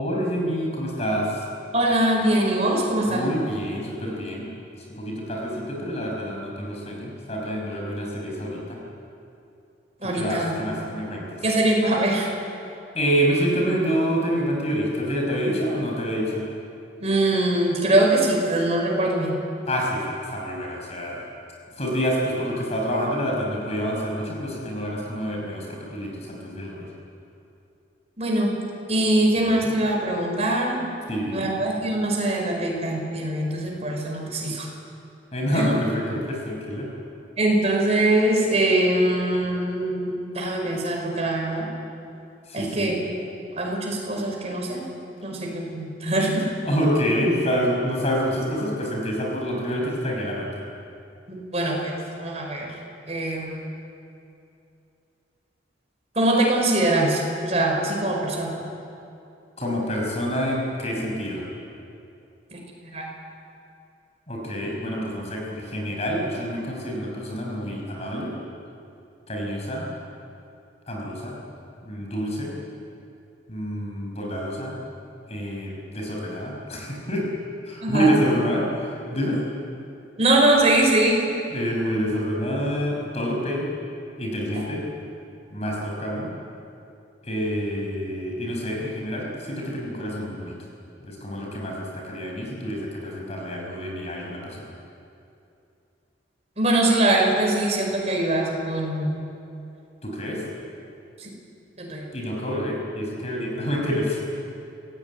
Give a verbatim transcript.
Hola Jamie, ¿cómo estás? Hola, bien, ¿y vos? ¿Cómo estás? Muy bien, súper bien. Es un poquito tardecito, pero la verdad aún no tengo sueño. Estaba planeando verme unas series ahorita. ¿Tú qué vas? ¿Qué Ahorita, más? ¿Qué me ¿qué cuentas? serie vas a ver? Eh, no sé, te no te vi una teoría. Creo que ya te había dicho o no te había dicho. Mm, creo que sí, pero no recuerdo bien. Ah, sí, está, está muy buena. O sea, estos días, pues por lo que estaba trabajando, la verdad no he podido avanzar mucho, pero sí tengo ganas como de verme unos capítulos antes de dormir. Bueno, ¿y qué más te voy a preguntar? La Dime. verdad es que yo no sé de, de anime, entonces por eso no te sigo. Eh, no, no te preocupes, tranquilo. Entonces, em, déjame pensar, porque la verdad Sí, es sí. que hay muchas cosas que no sé, no sé qué preguntar. Ok, ¿sabes? No sabes muchas cosas, pues empieza por lo primero que se te venga a la mente. Bueno, pues, vamos a ver. Em, ¿cómo te consideras? O sea, así como persona. Como persona, ¿en qué sentido? En general. Ok, bueno, pues no sé, en general yo me considero una persona muy amable, cariñosa, amorosa, mm, dulce, mm, bondadosa, eh, desordenada, muy Ajá. desordenada, dime, No, no, sí, sí. eh, muy desordenada, torpe, inteligente, más no cabe, eh, y no sé, en general siento que tengo un corazón muy bonito, es como lo que más destacaría de mí si tuviese que presentarle algo de mí a alguna persona. Bueno, sí, la verdad es que sí, siento que ayudas a todo el mundo. ¿Tú crees? Sí, yo estoy. Y no cobré, y eso que ahorita me interesa.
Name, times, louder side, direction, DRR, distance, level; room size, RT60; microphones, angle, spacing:
voice 1, 0.0-1.5 3.0-4.5 4.9-8.8 10.0-11.4 12.9-16.4 19.6-21.3 21.8-26.9 29.5-29.7 31.1-31.5 35.3-36.9 42.5-43.0 46.7-50.6 59.6-61.5 64.3-68.3 69.3-69.9 70.9-71.4 71.8-72.5 73.5-74.8 75.3-77.3 77.6-79.4 81.5-83.7 84.2-84.8 85.5-86.4 87.2-90.5 91.0-94.7 100.0-100.4 102.1-104.2, equal, 35° left, -1 dB, 5.5 m, -27 dB
voice 2, 1.7-3.3 10.0-10.5 11.4-12.3 17.0-19.4 28.2-28.6 28.9-30.9 31.3-34.7 35.5-35.7 37.4-41.7 42.5-43.2 43.6-44.8 45.2-46.5 51.3-51.9 52.2-52.7 53.1-53.6 56.1-58.6 62.5-62.6 62.9-63.1 77.8-78.2 80.2-81.2 96.6-99.2 101.2-101.3 101.8-102.1, right 1 dB, 35° right, 0 dB, 5.1 m, -22 dB
28.5 x 16.5 x 9.5 m, 2.7 s
head